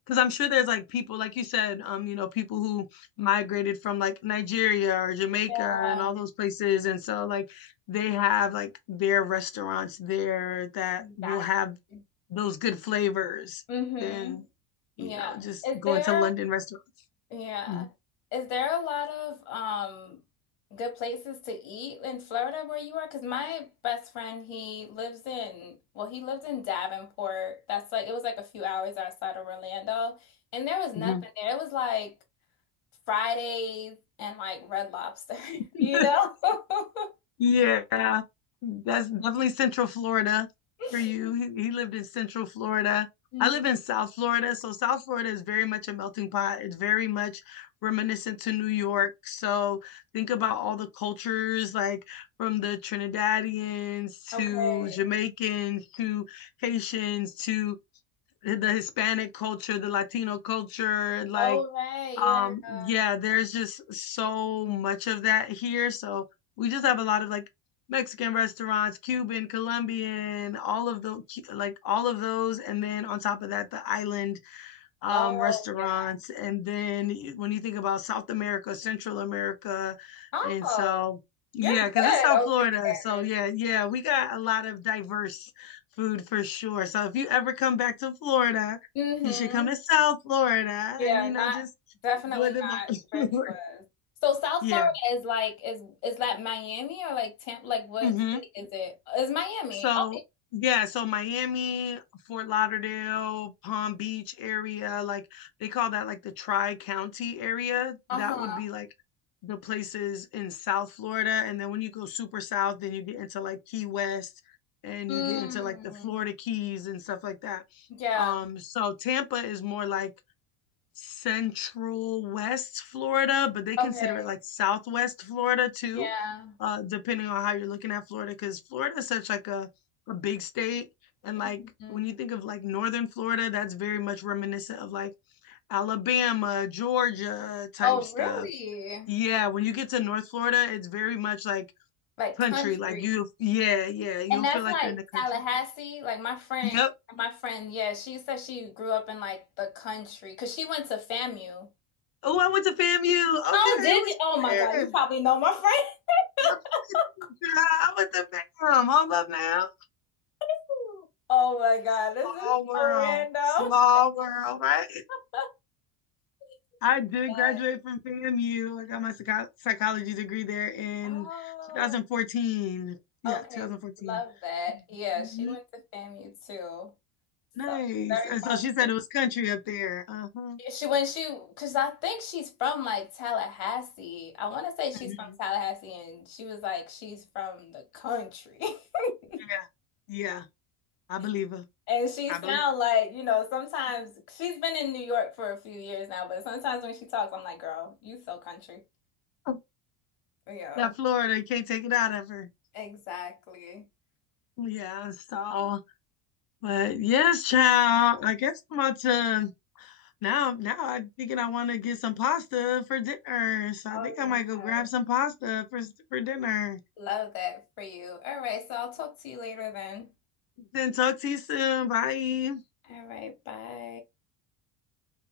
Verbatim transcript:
'Cause I'm sure there's, like, people, like you said, um, you know, people who migrated from, like, Nigeria or Jamaica and Yeah. all those places, and so, like, they have, like, their restaurants there that will have Exactly. those good flavors Mhm. than, you know, Yeah. just Is going to there London restaurants. Yeah. Mhm. Is there a lot of, um, good places to eat in Florida where you are? 'Cause my best friend, he lives in well, he lives in Davenport. That's, like it was, like, a few hours outside of Orlando, and there was Mhm. nothing there. It was, like, Fridays and, like, Red Lobster, you know? Yeah. That's definitely Central Florida for you. He he lived in Central Florida. I live in Mhm. South Florida, so South Florida is very much a melting pot. It's very much reminiscent to New York, so think about all the cultures, like, from the Trinidadians to Okay. Jamaicans to Haitians to the the Hispanic culture, the Latino culture, like, Oh, right, um, yeah. yeah, there's just so much of that here, so we just have a lot of, like, Mexican restaurants, Cuban, Colombian, all of tho ch like, all of those, and then on top of that, the island, um, Oh, yeah. restaurants, and then y when you think about South America, Central America, and Oh, so you're yeah, 'cause it's good South over Florida, so there. yeah, yeah, we got a lot of diverse food for sure, so if you ever come back to Florida, you should come to Mhm. South Florida and, you Yeah, know, not just definitely not Fritzla's. So South Florida Yeah. is, like is is that Miami or, like, Tamp like, what Mhm. state is it? It's Miami, So okay. yeah, so Miami, Fort Lauderdale, Palm Beach area, like, they call that, like, the Tri-County area. That would Uh-huh. be, like, the places in South Florida, and then when you go super south, then you get into, like, Key West, and you get into, like, the Mm. Florida Keys and stuff like that. Yeah. Um, so Tampa is more like Central West Florida, but they consider it, Okay. like, Southwest Florida too, Yeah. uh, depending on how you're looking at Florida, 'cause Florida is such, like, a a big state, and, like, when Mhm. you think of, like, Northern Florida, that's very much reminiscent of, like, Alabama, Georgia type Oh, stuff. really? Yeah, when you get to North Florida, it's very much like Like country, like, country. you yeah, yeah, And you'll feel that's, like you're in like, the country. Tallahassee? Like, my friend Yep. my friend, yeah, she said she grew up in, like, the country 'cause she went to FAMU. Oh, I went to FAMU. Oh, Okay, did you? Oh my god, you we probably know my friend. I went to FAM. Hold up now. Oh my god, this is Small so world. random. Small world, right? I did Yes. graduate from FAMU. I got my psycho psychology degree there in two Oh. thousand fourteen. Yeah, two Okay, thousand fourteen. love that. Yeah, she Mhm. went to FAMU too. So, Nice, very and so she said it positive. was country up there. Uh-huh. Yeah, she when she 'cause I think she's from, like, Tallahassee. I wanna say she's from Mhm. Tallahassee, and she was like, she's from the country. Yeah. Yeah. I believe her. And she I believe sound like you know, sometimes she's been in New York for a few years now, but sometimes when she talks, I'm like, "Girl, you so country." Oh. Yeah. That Florida, you can't take it out of her. Exactly. Yeah, so but yes, child, I guess I'm about to now now I'm thinking I wanna get some pasta for dinner, so I think I might go grab Okay. some pasta for s for dinner. Love that for you. Alright, so I'll talk to you later then. Then talk to you soon. Bye. Alright, bye.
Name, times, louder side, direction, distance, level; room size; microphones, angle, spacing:
voice 1, 0.1-11.8 12.3-13.6 14.0-14.4 15.0-16.8 17.7-17.9 31.0-31.2 35.5-36.1 37.4-38.2 38.6-40.5 40.9-43.1 43.4-57.8 58.4-61.6 62.2-66.2 66.6-67.4 67.9-81.2 81.5-88.8 89.2-91.7 92.3-93.5 94.6-94.9 98.0-98.4 99.8-100.2 100.5-102.0 102.3-108.9 109.4-114.3 114.8-117.6 118.1-120.1 121.0-126.1 126.6-129.7 130.1-130.9 131.2-131.6 131.9-135.1 135.4-138.5 139.1-141.7 142.4-145.0 146.6-146.9 152.2-154.1 154.5-154.9 157.4-159.7 162.2-163.2 163.6-165.0 166.8-173.0 173.2-174.2 175.2-175.6 177.6-180.6 185.0-185.2 189.5-189.7 190.1-190.4 191.1-191.7 192.3-192.6 199.5-199.6 200.8-202.5 204.6-205.8 206.6-209.5 209.8-209.9 210.2-216.8 220.7-222.6, left 10 dB, 45° left, 0.7 m, -28 dB
voice 2, 5.5-6.2 11.0-11.4 13.7-14.4 15.0-16.3 17.3-17.9 18.3-20.2 20.7-30.2 30.5-32.1 33.1-37.1 40.8-41.3 43.3-43.6 54.3-55.1 61.3-63.0 75.1-76.1 80.3-81.0 81.6-82.5 82.8-83.2 89.0-89.7 91.0-91.6 92.0-93.8 94.2-98.1 98.5-100.0 108.1-108.6 115.1-116.2 117.9-118.4 123.8-124.3 125.9-126.6 131.4-132.1 137.8-139.1 142.2-143.0 144.3-146.8 147.2-151.7 153.5-157.1 160.4-161.0 161.3-163.7 165.3-165.5 167.3-167.6 171.0-171.9 173.2-173.7 174.0-176.9 177.7-177.8 178.1-178.6 180.6-189.4 191.9-198.8 200.5-200.9 202.7-203.8 213.9-214.8 217.0-220.1 222.9-224.0, left 8 dB, 80° left, 1.2 m, -31 dB
2.6 x 2.5 x 2.3 m
supercardioid pair, 100°, 48 cm